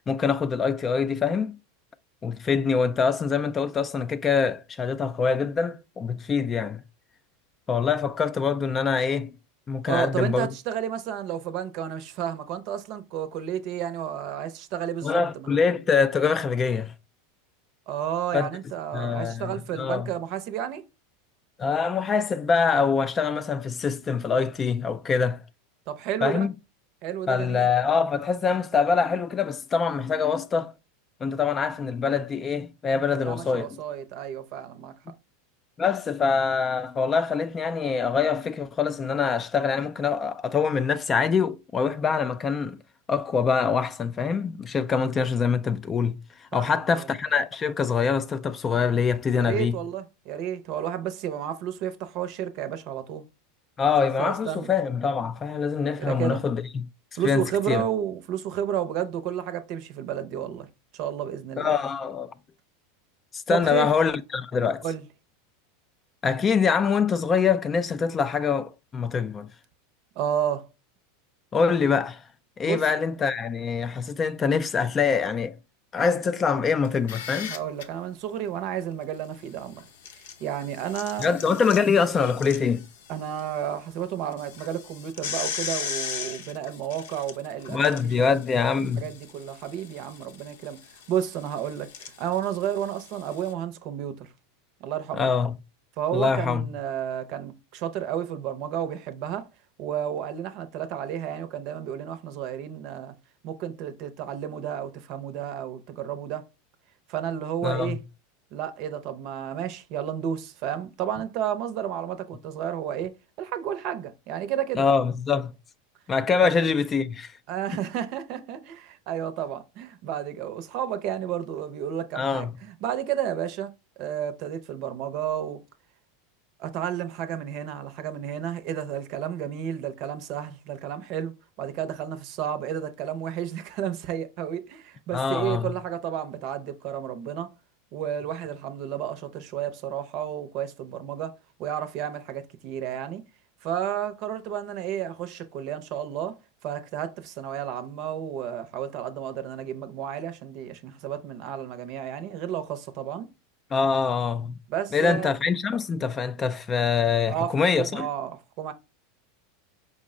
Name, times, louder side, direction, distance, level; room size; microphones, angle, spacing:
voice 1, 0.1-1.6 2.2-6.8 7.7-9.3 9.7-10.5 15.0-16.9 18.3-18.5 18.9-20.1 21.6-25.4 26.2-26.5 27.3-30.7 31.2-33.7 35.8-42.8 43.1-49.8 53.8-56.9 57.2-57.8 61.6-62.3 63.3-64.8 66.2-69.5 71.5-72.2 72.6-75.6 75.9-77.5 81.2-82.9 87.7-89.1 95.1-95.6 96.1-96.7 107.6-108.0 114.8-115.5 116.1-117.3 122.2-122.6 135.1-135.7 153.7-154.6 154.9-158.1, left 5 dB, 25° left, 0.4 m, -24 dB
voice 2, 9.8-15.6 17.9-20.8 25.9-26.5 27.0-27.7 33.1-34.9 46.5-47.1 49.3-53.2 54.2-54.7 56.0-56.5 57.2-60.7 60.9-61.7 63.5-63.9 64.8-65.0 70.2-70.7 72.6-72.8 77.4-79.8 80.4-81.3 83.1-87.9 88.2-88.3 88.9-90.8 91.1-94.3 94.8-95.3 96.0-99.5 99.8-103.1 103.4-106.5 107.1-108.0 108.5-114.9 116.4-116.5 117.5-123.7 124.0-125.6 126.6-137.5 137.9-143.2 143.6-146.4 146.6-153.3 154.7-155.3 157.3-158.7, right 10 dB, 55° right, 0.6 m, -31 dB
sound 1, 76.8-77.8 79.8-83.4 83.8-83.9 84.3-93.5, left 7 dB, 75° left, 0.7 m, -38 dB
5.1 x 2.1 x 3.7 m
hypercardioid pair, 110°, 0 cm